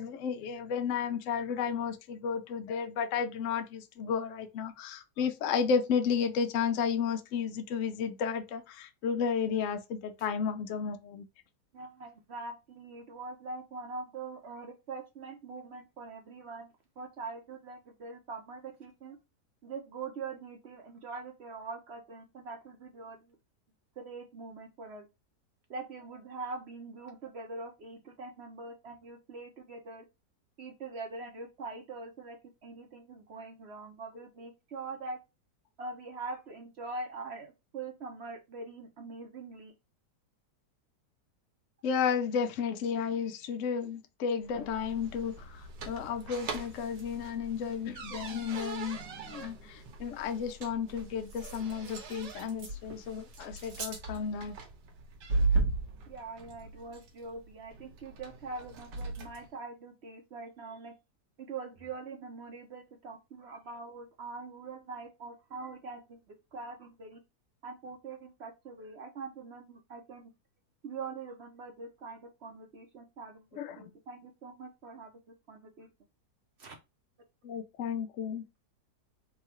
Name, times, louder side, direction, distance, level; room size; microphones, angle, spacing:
voice 1, 0.0-11.2 41.8-49.0 49.3-54.5 73.6-73.8 77.4-78.4, left 6 dB, 65° left, 0.8 m, -33 dB
voice 2, 11.7-16.7 17.0-19.2 19.6-23.2 24.0-25.0 25.7-30.0 30.6-32.4 32.6-35.2 35.8-39.7 56.1-60.9 61.4-66.2 66.5-67.2 67.6-70.3 70.8-73.4 73.8-75.1 75.5-75.9 76.6-76.8, right 3 dB, 55° right, 0.8 m, -43 dB
open front door close creak, 44.4-59.5, right 3 dB, 90° right, 1.5 m, -38 dB
3.6 x 2.4 x 4.3 m
omnidirectional pair, 1.8 m